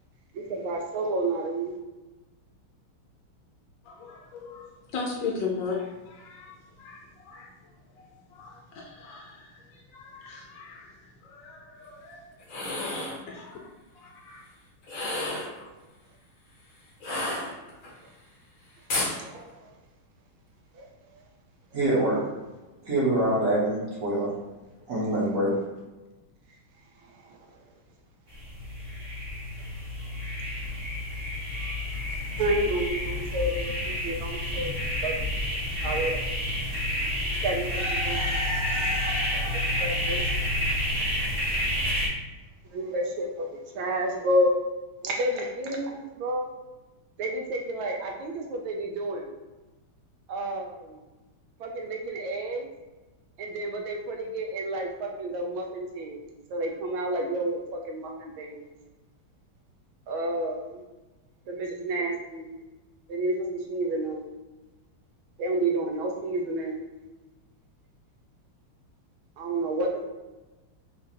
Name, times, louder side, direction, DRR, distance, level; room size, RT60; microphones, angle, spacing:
voice 1, 0.3-1.8 19.2-19.6 20.7-20.9 32.4-35.2 35.8-36.2 37.4-38.4 39.3-40.2 42.7-44.5 45.0-46.5 47.2-49.3 50.3-51.0 51.6-52.7 53.4-56.2 56.5-58.7 60.1-60.8 61.5-62.5 63.1-64.3 65.4-66.8 69.4-70.1, right 1 dB, 75° right, 1 dB, 1.3 m, -30 dB
voice 2, 3.9-4.7 4.9-5.9 6.2-7.5 8.3-9.3 9.9-10.9 11.3-12.2 13.3-13.6 14.0-14.4 15.6-15.7, left 5 dB, 70° left, -1 dB, 1.2 m, -37 dB
sound 1, 12.4-13.2 14.8-15.6 17.0-17.9 18.9-19.2, left 2 dB, 45° left, 1.3 m, -31 dB
voice 3, 21.7-22.2 22.8-24.3 24.9-25.5, right 1 dB, 45° right, -6 dB, 1.4 m, -25 dB
sound 2, 28.3-42.1, left 1 dB, 25° right, 1.2 m, -29 dB
4.5 x 2.4 x 4.1 m, 1.1 s
omnidirectional pair, 2.4 m